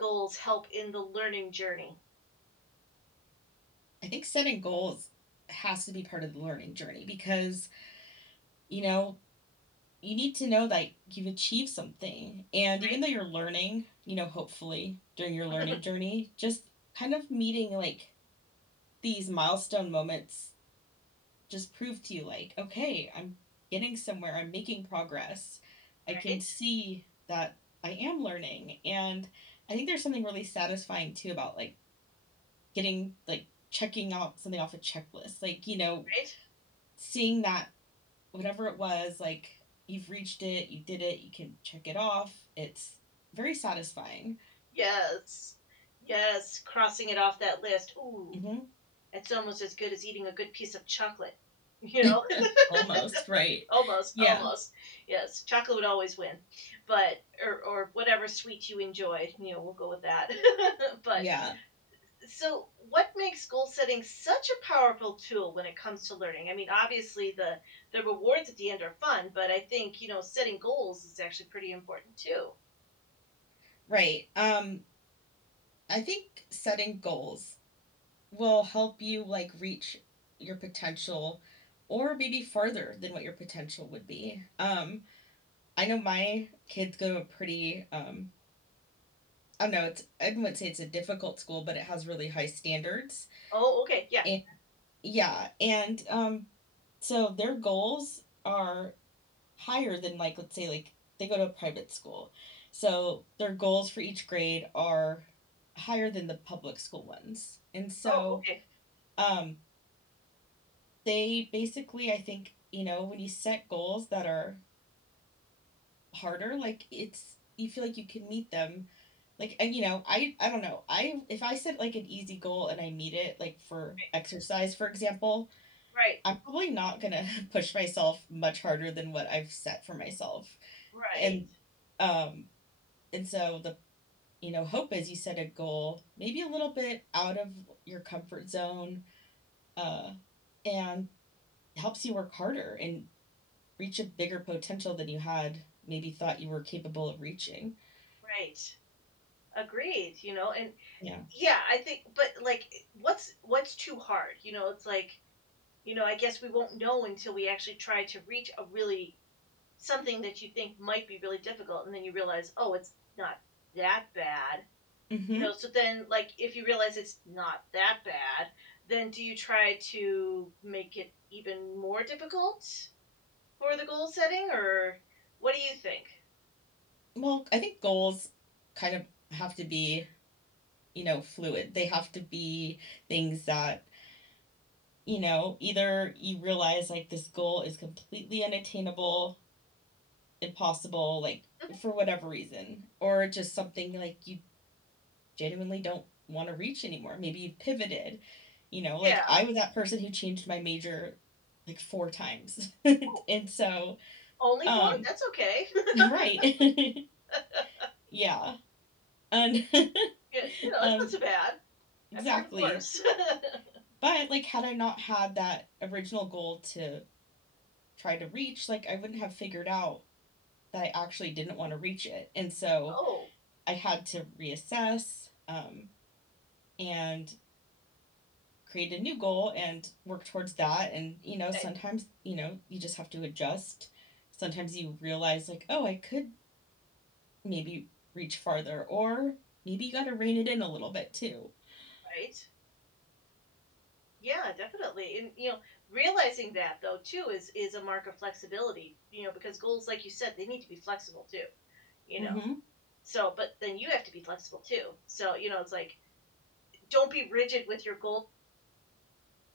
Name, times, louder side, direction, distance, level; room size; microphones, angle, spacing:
voice 1, 0.0-1.9 12.8-13.0 15.6-15.7 26.1-26.4 36.1-36.2 44.7-45.5 46.0-48.4 49.2-51.3 51.8-53.2 53.7-54.5 54.8-61.2 62.3-72.5 93.5-94.3 108.0-108.5 124.0-124.1 125.9-126.2 130.9-131.3 148.2-148.7 149.5-151.0 151.3-152.6 152.9-155.0 155.8-159.1 159.8-162.8 163.2-163.3 163.7-164.6 165.3-171.0 171.3-172.9 173.6-175.0 175.4-176.0 199.0-199.4 204.4-206.2 207.3-207.9 210.3-211.6 212.1-213.6 222.9-223.2 231.5-231.7 242.0-242.4 244.2-245.6 245.9-251.5 252.1-252.4 253.1-255.9 256.9-258.2, left 2 dB, 70° left, 1.4 m, -31 dB
voice 2, 4.0-5.0 5.5-8.3 8.7-9.1 10.0-16.6 16.9-18.1 19.0-20.4 21.5-23.3 23.7-25.8 26.1-27.0 27.3-27.5 27.8-31.7 32.7-33.4 33.7-36.0 37.0-37.7 38.3-39.5 39.9-42.9 43.3-44.3 48.3-48.6 52.0-52.4 52.7-54.4 61.2-61.5 73.9-74.8 75.9-76.2 76.5-77.4 78.3-80.0 80.4-81.6 81.9-85.0 85.8-88.3 89.6-89.9 90.2-93.5 94.2-94.4 95.0-96.4 97.0-98.2 98.4-98.9 99.6-100.8 101.2-105.2 105.8-108.4 109.2-109.5 111.1-112.4 112.7-114.6 116.1-117.2 117.6-118.8 119.4-125.4 126.2-130.9 131.1-131.4 132.0-132.4 133.1-133.7 134.4-137.6 137.9-139.0 139.8-140.2 140.6-141.1 141.8-143.0 143.8-145.6 145.9-147.7 151.0-151.3 165.1-165.5 177.2-178.3 178.8-179.0 179.3-180.1 180.9-184.2 185.1-189.3 190.4-191.4 191.7-194.4 195.4-196.0 196.3-201.1 201.8-204.3 204.7-205.0 205.9-206.9 208.1-208.6 209.3-210.1 210.4-211.1 212.1-212.8 214.0-217.0 218.0-220.0 220.7-222.9 223.7-225.1 225.5-225.8 226.8-227.2 228.7-233.7 234.4-236.3 237.4-237.8 238.1-239.3 239.6-241.4 241.7-242.0 252.2-252.6, left 1 dB, 25° left, 1.0 m, -33 dB
4.3 x 2.2 x 2.7 m
head